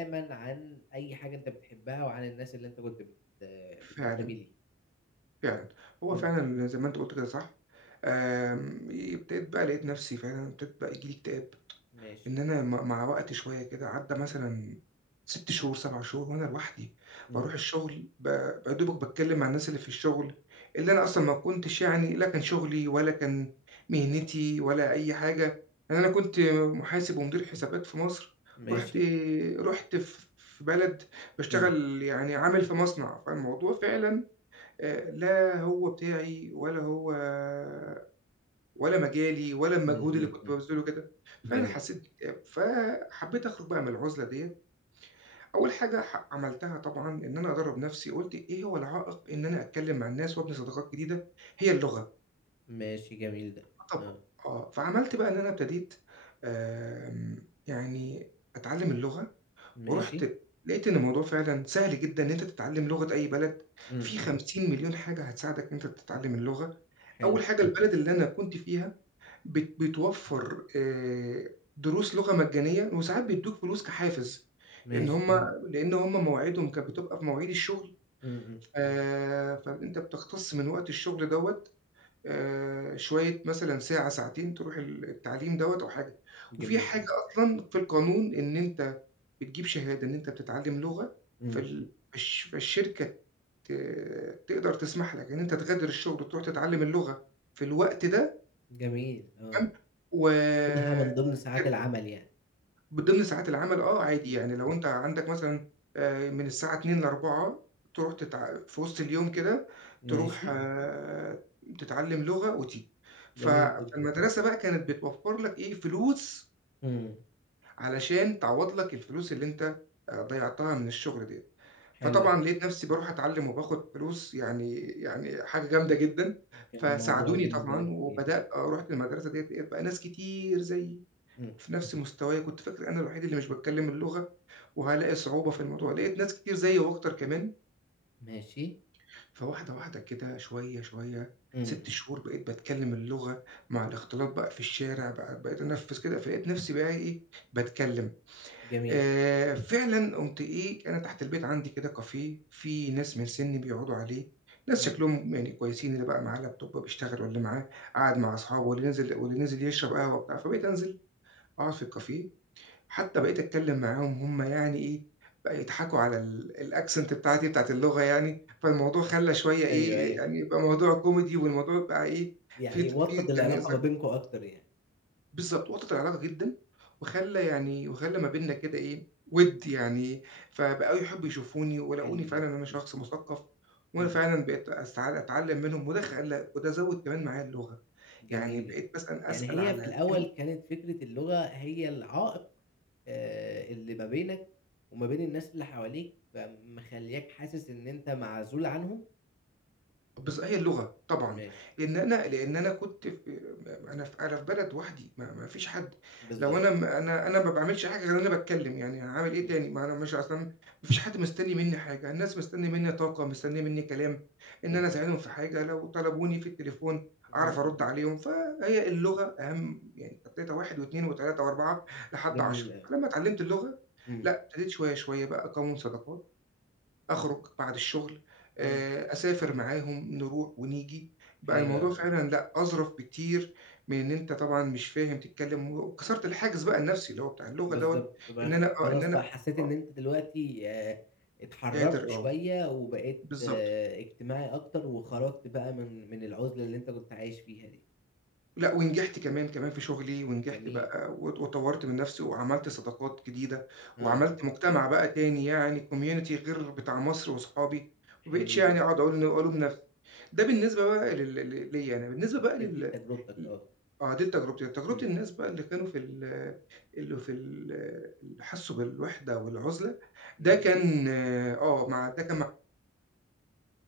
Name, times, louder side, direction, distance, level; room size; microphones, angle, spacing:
voice 1, 0.0-3.1 3.4-4.4 6.1-6.3 11.9-12.2 17.3-17.5 28.6-29.0 31.5-31.7 39.9-40.5 41.5-41.8 52.7-53.6 54.0-54.2 59.8-60.2 63.9-64.1 67.2-67.4 74.8-75.1 78.2-78.6 86.5-86.9 91.4-91.6 98.7-99.6 100.7-102.2 104.2-104.4 110.0-110.5 113.4-113.7 116.8-117.2 122.0-122.3 126.7-128.2 131.4-131.6 138.2-138.7 141.5-141.9 148.6-149.0 154.8-154.9 169.7-170.3 172.6-174.6 182.0-182.4 182.7-182.8 184.0-184.1 188.2-188.8 189.3-192.4 193.1-194.4 194.9-196.0 196.3-199.0 201.3-201.5 206.2-206.6 209.4-209.5 214.6-214.8 217.4-217.7 222.3-222.8 224.1-224.3 228.6-228.8 231.5-232.1 237.7-238.5 238.8-241.0 241.5-247.8 250.5-250.9 254.0-254.3 258.3-258.7 262.9-263.2 263.4-263.6 264.9-265.0 270.4-270.5 270.7-270.8, left 2 dB, 55° left, 1.5 m, -35 dB
voice 2, 3.8-4.3 5.4-7.5 7.7-11.4 12.2-14.7 15.3-25.5 25.9-30.2 30.4-34.2 34.5-37.9 38.8-40.9 41.3-44.5 45.2-52.0 53.9-54.0 54.4-55.8 56.1-58.2 58.6-59.3 59.6-60.3 60.6-66.7 67.0-68.9 69.2-71.5 71.8-74.4 74.7-77.9 78.7-81.5 82.2-88.9 89.4-91.1 91.5-91.8 92.1-93.1 93.7-97.1 97.6-98.3 99.5-99.7 100.1-101.1 102.9-105.6 105.9-107.6 107.9-111.4 111.7-112.8 113.1-116.4 117.6-119.7 120.1-131.0 131.7-134.2 134.5-137.5 139.1-141.3 141.7-154.2 154.7-160.9 161.6-162.2 162.6-165.0 165.4-168.3 168.6-172.3 172.5-172.8 173.1-173.6 175.3-176.5 177.0-179.0 179.3-183.4 183.9-187.7 188.0-190.2 200.2-210.5 210.8-217.0 217.3-220.1 220.4-222.6 222.9-223.7 224.2-226.2 227.1-228.2 228.6-232.9 233.1-238.0 238.4-239.2 239.6-239.7 241.7-242.2 243.3-243.5 248.6-257.8 258.3-259.7 260.1-262.9 263.4-263.5 264.0-272.4, right 2 dB, 75° right, 1.4 m, -30 dB
10.0 x 5.3 x 3.4 m
head